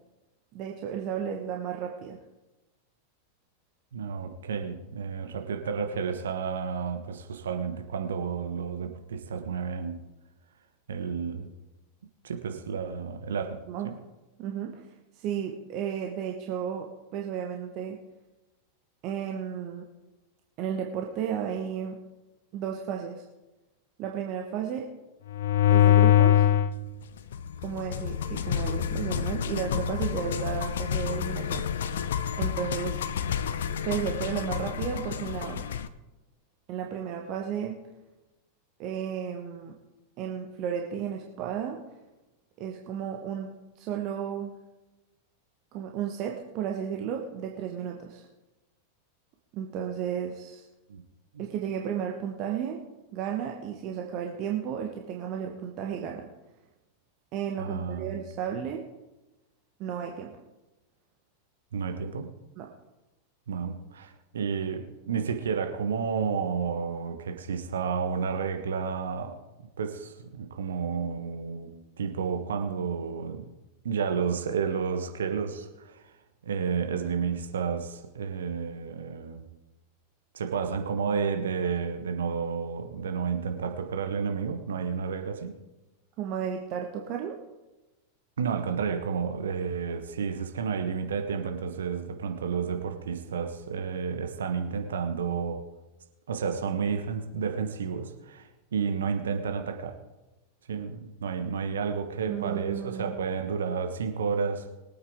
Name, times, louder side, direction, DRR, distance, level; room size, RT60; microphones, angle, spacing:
voice 1, 0.5-2.2 13.7-13.9 14.4-14.8 15.1-18.0 19.0-19.9 20.6-22.0 22.5-23.2 24.0-24.9 25.7-26.5 27.6-31.9 32.4-33.0 33.8-35.7 36.7-37.8 38.8-39.7 40.2-41.8 42.6-44.5 45.7-48.3 49.5-50.6 51.4-52.8 53.1-56.2 57.3-58.8 59.8-60.3 62.6-62.7 86.2-87.4 102.3-103.2, right 8 dB, 40° right, 1 dB, 1.3 m, -33 dB
voice 2, 3.9-10.0 10.9-11.5 12.2-13.6 13.8-13.9 50.9-51.0 51.3-51.5 57.6-58.2 61.7-62.3 63.5-69.4 69.8-73.5 73.8-76.1 76.4-79.5 80.3-85.6 88.4-95.6 96.3-100.0 100.7-104.7, right 6 dB, 65° right, 6 dB, 1.3 m, -31 dB
sound 1, 25.3-26.7 27.3-35.9, left 10 dB, 60° left, 0.7 m, -26 dB
22.5 x 8.8 x 3.7 m, 1.1 s
figure-of-eight pair, 90°, 0 cm